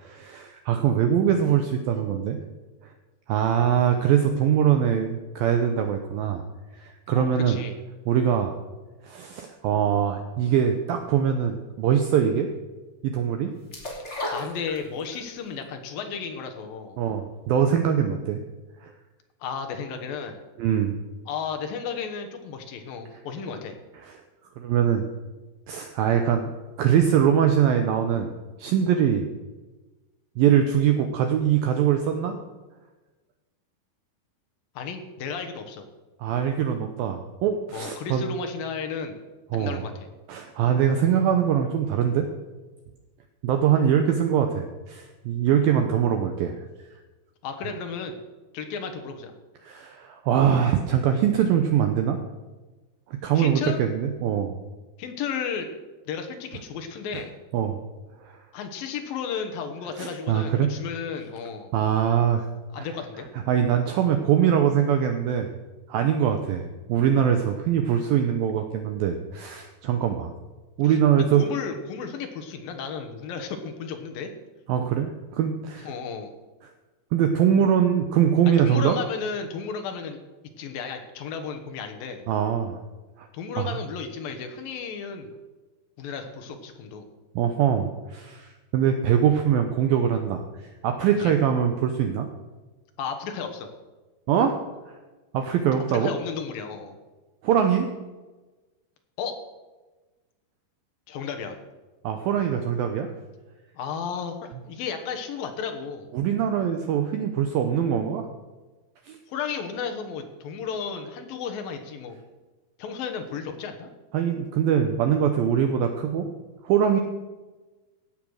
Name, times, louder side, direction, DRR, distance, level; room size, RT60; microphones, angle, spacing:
voice 1, 0.0-2.4 3.3-6.4 6.7-7.6 8.1-8.6 9.0-12.5 13.0-13.5 17.0-18.4 18.8-18.9 20.6-21.0 24.0-24.1 24.6-25.1 25.7-26.5 26.8-28.3 28.6-29.3 30.4-32.4 36.2-38.3 39.5-39.8 40.3-42.3 43.4-46.6 49.6-52.2 53.1-54.6 57.5-57.8 58.3-58.4 60.0-60.7 61.7-62.5 62.8-62.9 63.5-65.5 65.9-70.3 70.8-71.5 74.7-75.9 77.1-79.0 82.3-82.8 83.2-83.3 83.6-83.7 87.4-92.3 94.3-94.6 95.3-96.1 97.4-97.9 102.0-103.1 106.1-108.3 109.1-109.2 114.1-116.3 116.6-117.0, right 9 dB, 90° right, 5 dB, 2.0 m, -23 dB
voice 2, 7.1-7.8 13.9-14.0 14.3-17.0 19.4-20.4 21.3-23.8 34.8-35.9 37.7-39.2 39.5-40.1 47.4-48.1 48.5-49.3 53.3-53.8 55.0-55.7 56.1-57.3 58.5-61.7 62.7-63.3 70.8-71.0 71.4-74.3 75.8-76.3 78.6-80.2 80.6-82.2 83.3-85.3 86.0-87.1 91.2-91.3 93.0-93.7 95.9-97.0 99.2-99.4 101.1-101.6 103.8-104.4 104.7-106.1 109.3-112.2 112.8-113.9, left 6 dB, 65° left, 6 dB, 2.4 m, -33 dB
sound 1, 13.7-15.3 15.6-15.7, left 1 dB, 15° left, 2.9 m, -33 dB
16.5 x 7.2 x 6.3 m, 1.2 s
omnidirectional pair, 5.3 m